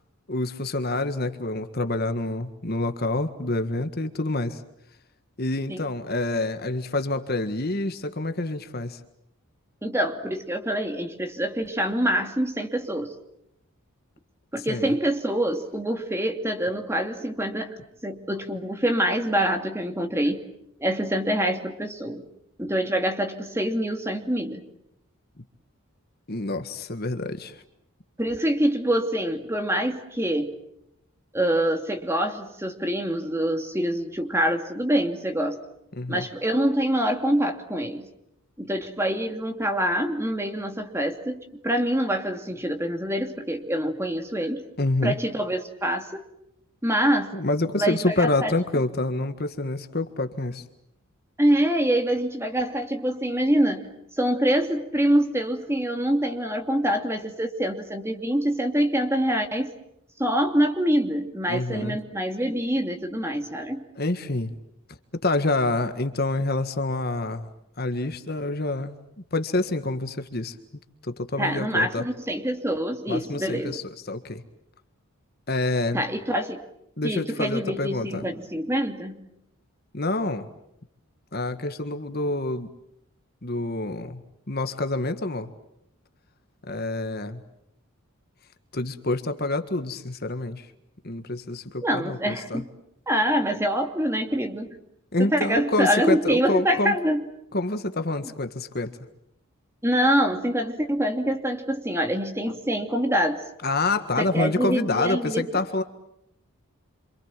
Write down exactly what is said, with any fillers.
os funcionários, né, que vão trabalhar no, no local do evento e tudo mais. E Sim. então, é, a gente faz uma pré-lista, como é que a gente faz? Então, por isso que eu falei, a gente precisa fechar no máximo cem pessoas. Porque cem Sim. pessoas, o buffet tá dando quase cinquenta, tipo, o buffet mais barato que eu encontrei é sessenta reais por pessoa. Então a gente vai gastar, tipo, seis mil só em comida. Nossa, é verdade. Por isso que, tipo assim, por mais que ah, você goste dos seus primos, dos filhos do tio Carlos, tudo bem, você gosta. Mas, Uhum. tipo, eu não tenho maior contato com eles. Então, tipo, aí eles vão estar lá no meio da nossa festa. Tipo, pra mim não vai fazer sentido a presença deles, porque eu não conheço eles. Pra ti Uhum. talvez faça. Mas Mas eu a consigo gente vai superar gastar, tranquilo, tipo. tá? Não precisa nem se preocupar com isso. É, e aí a gente vai gastar, tipo assim, imagina. São três primos teus que eu não tenho o menor contato. Vai ser sessenta, cento e vinte, cento e oitenta reais só na comida. Mais Uhum. alimento, mais bebida e tudo mais, sabe? Enfim. Tá, já. Então, em relação à à lista, eu já. Pode ser assim, como você disse. Tô totalmente Tá, de no acordo, máximo tá? cem pessoas. Isso, Máximo cem beleza. pessoas, tá ok. Tá, É, e tu acha deixa que eu te tu quer fazer outra dividir pergunta. cinquenta e cinquenta? Não, a questão do, do, do nosso casamento, amor. Tô disposto a pagar tudo, sinceramente. Não precisa se preocupar Não, não mas com isso, tá? é. Ah, mas é óbvio, né, querido? Você tá Então, como gastando com cinquenta, quem você como, tá como, casando. como você tá falando cinquenta cinquenta? Não, cinquenta e cinquenta em questão, tipo assim, olha, a gente tem cem convidados. Ah, tá, Você tá falando quer de convidado. Eu dividir pensei que isso? tava falando.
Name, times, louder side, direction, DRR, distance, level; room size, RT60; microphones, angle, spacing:
voice 1, 0.3-4.6 5.4-9.0 14.7-14.9 25.4-25.5 26.3-27.6 36.0-36.2 44.8-45.2 47.3-50.6 61.5-62.0 64.0-64.5 65.2-67.5 67.8-68.9 69.3-70.6 71.0-72.0 73.1-74.4 75.5-76.0 77.0-78.2 79.9-80.5 81.3-82.7 83.4-84.2 84.5-85.5 86.7-87.4 88.7-90.7 91.0-92.6 95.1-97.0 97.5-98.9 103.6-105.8, left 2 dB, 45° left, 8 dB, 1.7 m, -27 dB
voice 2, 9.8-13.1 14.5-20.5 20.8-22.3 22.6-24.6 28.2-30.6 31.3-35.6 36.1-38.1 38.6-44.7 45.0-46.2 46.8-47.4 47.7-48.8 51.4-53.9 54.2-59.7 60.2-63.8 71.4-73.7 75.9-76.6 77.0-79.2 91.8-92.7 93.1-94.7 95.2-97.2 99.8-103.4 104.2-105.4, equal, 10° right, 5 dB, 2.6 m, -25 dB
28.0 x 27.0 x 7.5 m, 0.79 s
head